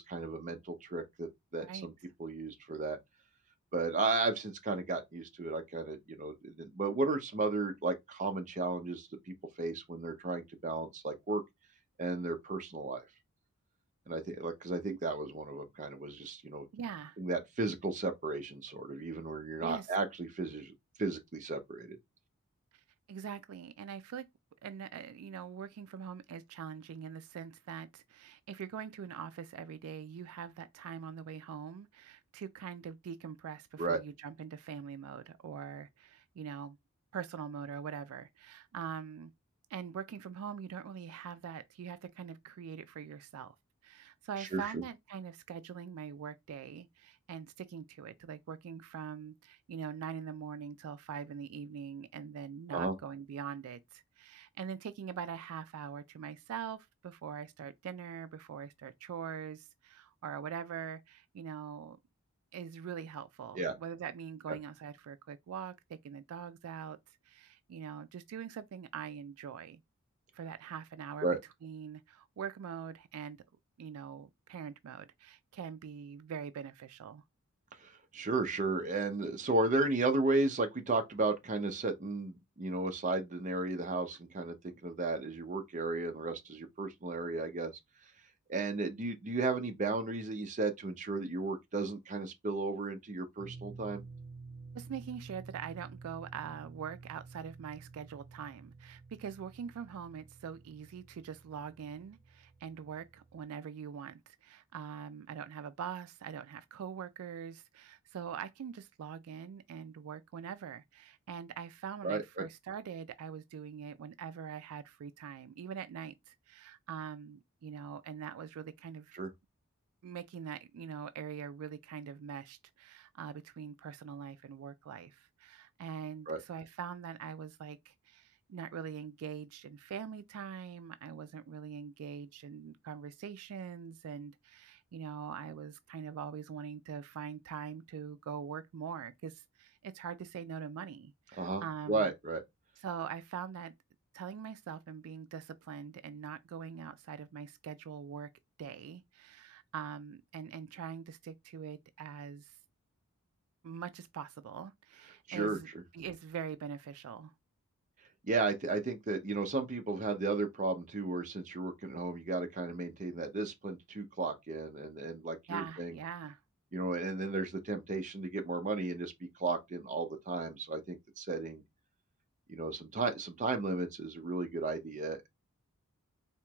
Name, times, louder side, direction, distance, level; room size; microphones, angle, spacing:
voice 1, 0.0-1.9 2.2-3.0 3.7-9.1 9.6-11.4 12.0-13.0 14.1-16.6 17.2-20.7 21.0-22.0 33.8-34.0 44.5-44.6 52.7-52.9 63.5-63.7 71.2-71.4 77.8-87.7 88.5-94.0 112.0-112.5 119.1-119.3 126.3-126.4 141.4-141.6 141.9-142.4 155.3-155.6 158.3-166.0 166.7-171.6 172.5-175.3, right 3 dB, 35° right, 0.6 m, -34 dB
voice 2, 16.7-17.2 19.6-19.9 23.1-24.2 24.6-36.8 37.1-39.3 39.7-43.6 43.8-62.0 62.5-67.0 67.3-69.8 70.3-71.3 71.6-73.4 73.8-77.2 94.7-119.2 120.0-142.1 142.8-143.7 144.1-148.3 148.6-152.6 153.6-157.3 165.5-166.4, right 7 dB, 80° right, 0.3 m, -43 dB
sound 1, 93.4-103.4, right 4 dB, 20° right, 1.3 m, -51 dB
4.4 x 2.9 x 2.3 m
head